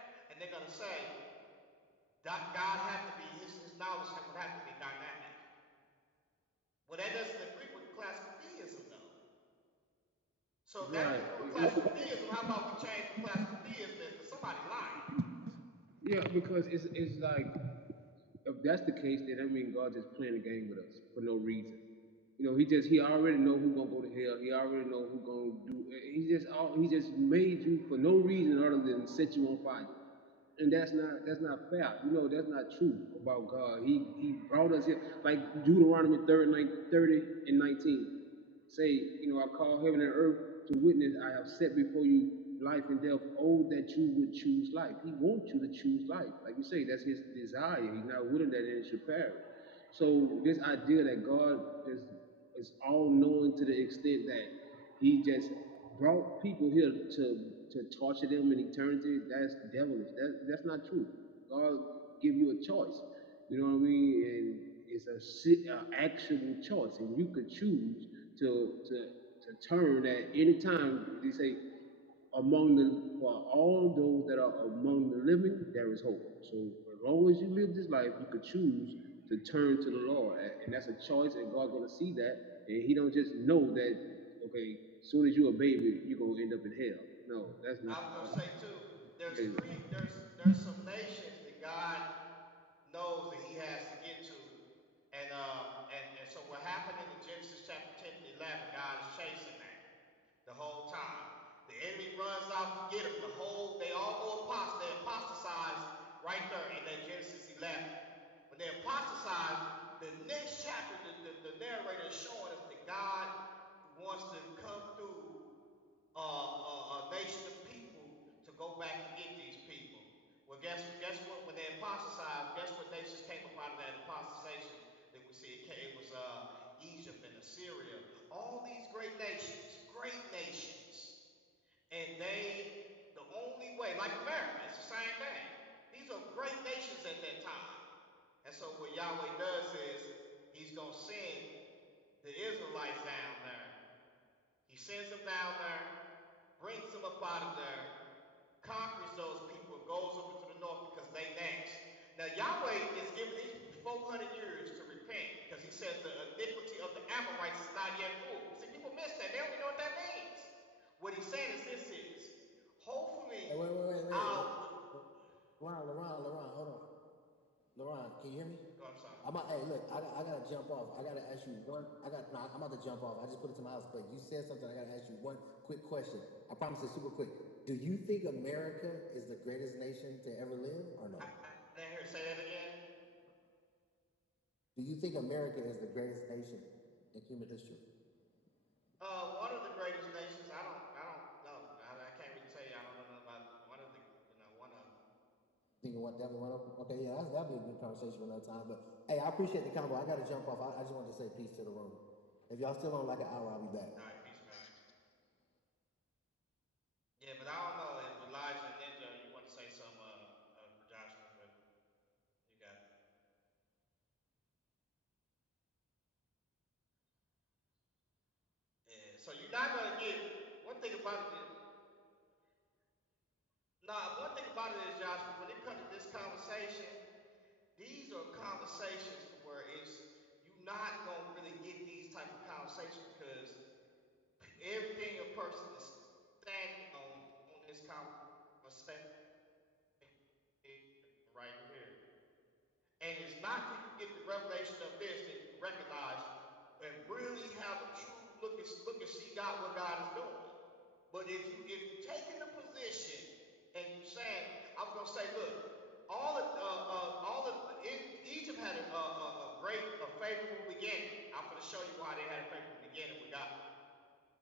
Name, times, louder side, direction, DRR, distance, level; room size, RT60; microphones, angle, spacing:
voice 1, 0.1-1.1 2.2-5.3 6.9-9.1 10.7-11.7 11.9-15.0 87.9-88.8 89.2-92.0 92.8-94.5 95.1-99.8 100.5-101.2 101.7-105.8 106.2-107.9 108.5-109.6 110.0-112.6 112.9-113.3 113.8-115.4 116.1-117.4 117.6-118.1 118.4-120.1 120.5-124.8 125.1-128.0 128.3-131.1 131.9-132.7 133.2-135.5 135.9-137.8 138.4-140.1 140.5-141.5 142.2-143.7 144.7-145.9 146.6-147.9 148.6-160.5 161.0-162.3 162.8-163.5 164.1-164.7 168.8-169.2 181.2-182.8 189.0-193.9 194.4-194.9 204.0-204.6 207.2-210.3 210.5-211.1 211.4-211.5 212.6-212.7 218.9-220.1 220.6-221.4 223.8-226.9 227.8-230.0 230.4-233.6 234.4-235.9 236.5-237.2 237.5-238.1 238.6-239.0 240.6-240.8 241.3-241.9 243.0-246.3 246.8-250.4 251.1-253.2 253.7-254.5 254.8-255.5 256.1-257.5 257.8-263.5, equal, 5° right, 0 dB, 6.3 m, -45 dB
voice 2, 10.9-12.1 12.4-12.6 13.2-13.5 15.1-15.4 16.0-17.7 18.5-20.9 21.2-21.7 22.4-29.9 30.6-38.1 38.7-40.4 40.7-42.3 42.6-52.2 52.5-61.1 61.5-61.9 62.2-63.0 63.5-64.6 64.9-68.0 68.4-69.1 69.5-71.6 72.3-76.2 76.5-78.9 79.3-82.4 82.7-84.0 84.4-84.8 85.0-88.4 89.3-89.6 89.9-90.1 90.4-90.6, right 3 dB, 45° right, 10 dB, 0.8 m, -32 dB
voice 3, 163.5-164.5 164.9-165.0 165.6-166.9 167.8-168.6 169.2-175.4 175.6-176.2 176.5-177.3 177.7-181.3 184.8-186.6 187.1-187.8 195.8-198.8 199.1-202.0 202.5-203.9 204.5-204.7, left 2 dB, 25° left, 3 dB, 1.4 m, -43 dB
27.0 x 19.5 x 9.5 m, 2.2 s
head